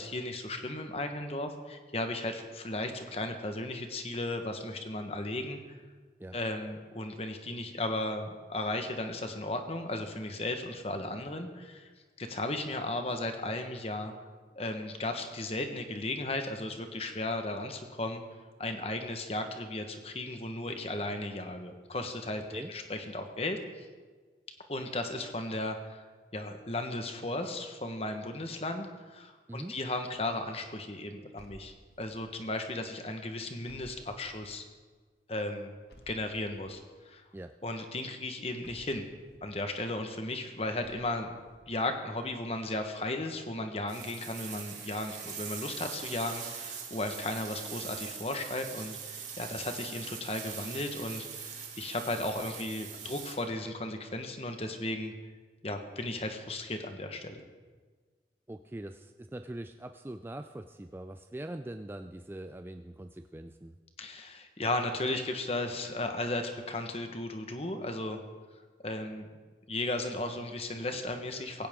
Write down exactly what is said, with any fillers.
hier nicht so schlimm im eigenen Dorf. Hier habe ich halt vielleicht so kleine persönliche Ziele, was möchte man erlegen. Ja. Ähm, und wenn ich die nicht aber erreiche, dann ist das in Ordnung, also für mich selbst und für alle anderen. Jetzt habe ich mir aber seit einem Jahr, ähm, gab es die seltene Gelegenheit, also es ist wirklich schwer daran zu kommen, ein eigenes Jagdrevier zu kriegen, wo nur ich alleine jage. Kostet halt Okay. entsprechend auch Geld. Und das ist von der ja, Landesforst von meinem Bundesland. Und Mhm. die haben klare Ansprüche eben an mich. Also zum Beispiel, dass ich einen gewissen Mindestabschuss ähm, generieren muss. Ja. Und den kriege ich eben nicht hin an der Stelle. Und für mich, weil halt immer Jagd ein Hobby, wo man sehr frei ist, wo man jagen gehen kann, wenn man jagen, wenn man Lust hat zu jagen, wo einem keiner was großartig vorschreibt. Und ja, das hat sich eben total gewandelt und ich habe halt auch irgendwie Druck vor diesen Konsequenzen und deswegen ja, bin ich halt frustriert an der Stelle. Okay, das ist natürlich absolut nachvollziehbar. Was wären denn dann diese erwähnten Konsequenzen? Ja, natürlich gibt es das äh, allseits bekannte Du, Du, Du. Also ähm, Jäger sind auch so ein bisschen lästermäßig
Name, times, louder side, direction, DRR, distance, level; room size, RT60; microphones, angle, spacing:
voice 1, 0.0-5.6 6.3-11.9 12.2-14.1 14.5-18.2 18.6-23.9 24.7-26.0 26.3-34.6 35.3-35.7 36.1-36.8 37.0-37.3 37.6-39.1 39.4-41.3 41.7-55.1 55.6-57.4 64.0-68.2 68.8-69.3 69.7-71.7, left 2 dB, 35° left, 6 dB, 1.4 m, -35 dB
sound 1, 31.3-32.3 33.7-34.6 35.9-36.8 38.6-39.5 40.8-41.7, equal, 70° left, 2.0 m, -56 dB
sound 2, 43.9-53.3, right 7 dB, 45° right, 2.5 m, -42 dB
voice 2, 58.5-63.7, right 1 dB, 10° right, 7 dB, 0.3 m, -42 dB
17.5 x 16.0 x 3.7 m, 1.4 s
head